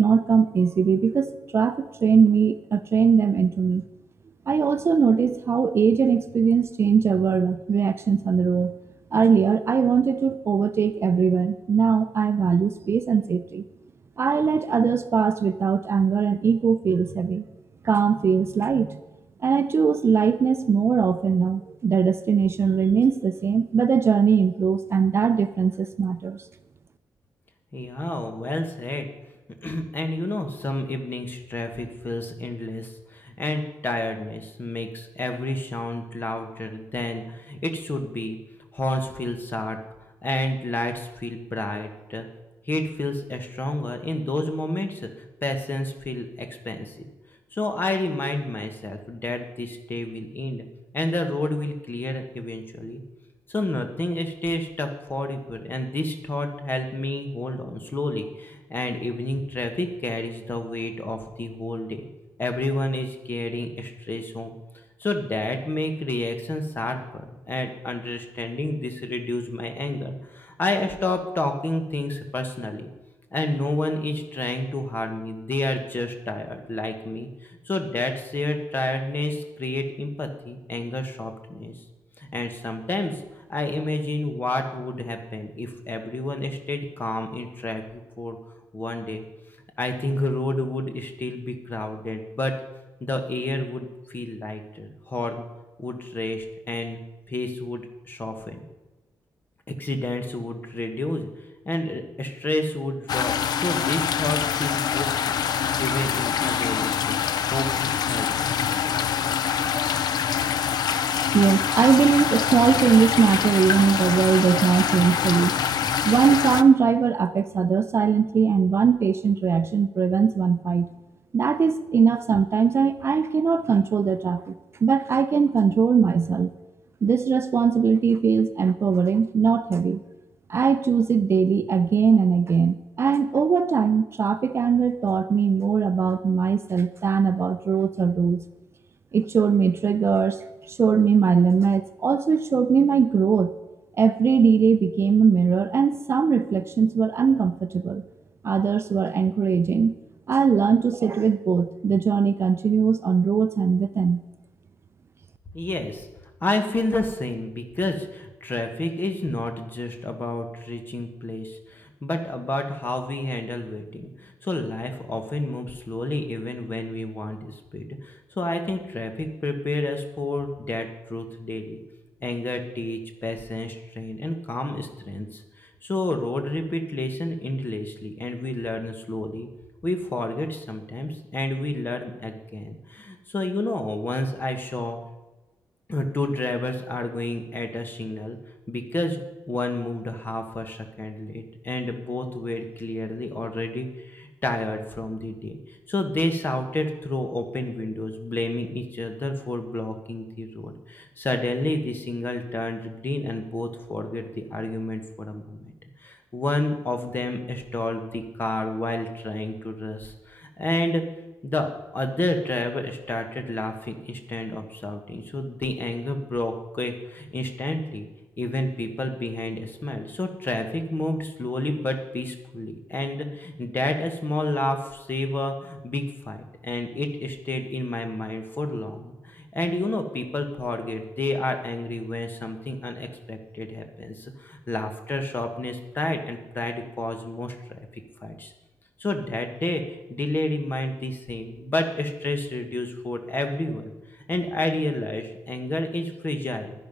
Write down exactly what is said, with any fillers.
not come easily because traffic trained me, uh, trained them into me. I also noticed how age and experience change our reactions on the road. Earlier, I wanted to overtake everyone. Now, I value space and safety. I let others pass without anger, and ego feels heavy. Calm feels light. And I choose lightness more often now. The destination remains the same, but the journey improves, and that differences matters. Yeah, well said. And you know, some evenings traffic feels endless and tiredness makes every sound louder than it should be. Horns feel sharp and lights feel bright. Heat feels stronger. In those moments, patience feel expensive. So I remind myself that this day will end and the road will clear eventually. So nothing stays stuck forever, and this thought helped me hold on slowly. And evening traffic carries the weight of the whole day. Everyone is carrying stress home, so that make reaction sharper. And understanding this reduce my anger. I stop talking things personally, and no one is trying to harm me. They are just tired, like me. So that shared tiredness create empathy, anger, softness, and sometimes I imagine what would happen if everyone stayed calm in traffic for one day. I think the road would still be crowded, but the air would feel lighter, horn would rest, and face would soften. Accidents would reduce, and stress would drop. So this thought feels hopeful, even in unrealistic. Hope is helpful. Yes, I believe the small changes matter even if the world does not change fully. One calm driver affects others silently, and one patient reaction prevents one fight. That is enough sometimes. I, I cannot control the traffic, but I can control myself. This responsibility feels empowering, not heavy. I choose it daily again and again. And over time, traffic anger taught me more about myself than about roads or rules. It showed me triggers, showed me my limits, also it showed me my growth. Every delay became a mirror, and some reflections were uncomfortable, others were encouraging. I learned to sit with both. The journey continues on roads and within. Yes, I feel the same because traffic is not just about reaching place but about how we handle waiting. So life often moves slowly even when we want speed. So I think traffic prepares us for that truth daily. Anger teach, patience train and calm strengths. So road repeat lesson endlessly and we learn slowly. We forget sometimes and we learn again. So you know once I saw uh, two drivers are going at a signal because one moved half a second late and both were clearly already tired from the day, so they shouted through open windows blaming each other for blocking the road. Suddenly the signal turned green and both forget the argument for a moment. One of them stalled the car while trying to rush, and the other driver started laughing instead of shouting. So the anger broke uh, instantly. Even people behind smiled. So traffic moved slowly but peacefully, and that a small laugh saved a big fight, and it stayed in my mind for long. And you know, people forget they are angry when something unexpected happens. Laughter softens pride, and pride causes most traffic fights. So that day, delay remained the same, but stress reduced for everyone. And I realized anger is fragile.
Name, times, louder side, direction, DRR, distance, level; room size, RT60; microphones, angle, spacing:
voice 1, 0.0-3.8 4.5-8.7 9.1-13.6 14.2-17.4 17.8-19.0 19.4-26.4 111.3-115.5 116.0-120.9 121.3-124.5 124.8-126.5 127.0-130.0 130.5-138.4 139.1-140.4 140.7-143.5 144.0-148.0 148.4-149.9 150.3-154.2, right 6 dB, 40° right, 11 dB, 0.5 m, -20 dB
voice 2, 27.7-29.1 29.6-38.4 38.7-39.8 40.2-42.3 42.6-47.0 47.5-50.7 50.9-53.0 53.5-62.1 62.4-64.5 65.0-72.9 73.3-81.8 82.2-88.4 88.7-89.2 89.8-92.5 93.0-95.4 95.8-97.0 97.3-98.6 99.8-101.3 101.6-107.2 107.5-107.7 108.0-108.5 155.5-156.1 156.4-171.8 172.2-179.5 179.8-185.0 185.9-188.4 188.7-189.2 189.5-205.7 206.0-218.1 218.4-238.5 239.0-246.7, left 2 dB, 30° left, 6 dB, 1.5 m, -30 dB
sound 1, 103.1-116.6, left 8 dB, 75° left, 0.5 m, -25 dB
11.5 x 10.5 x 5.4 m, 1.1 s
wide cardioid pair, 155°, 7 cm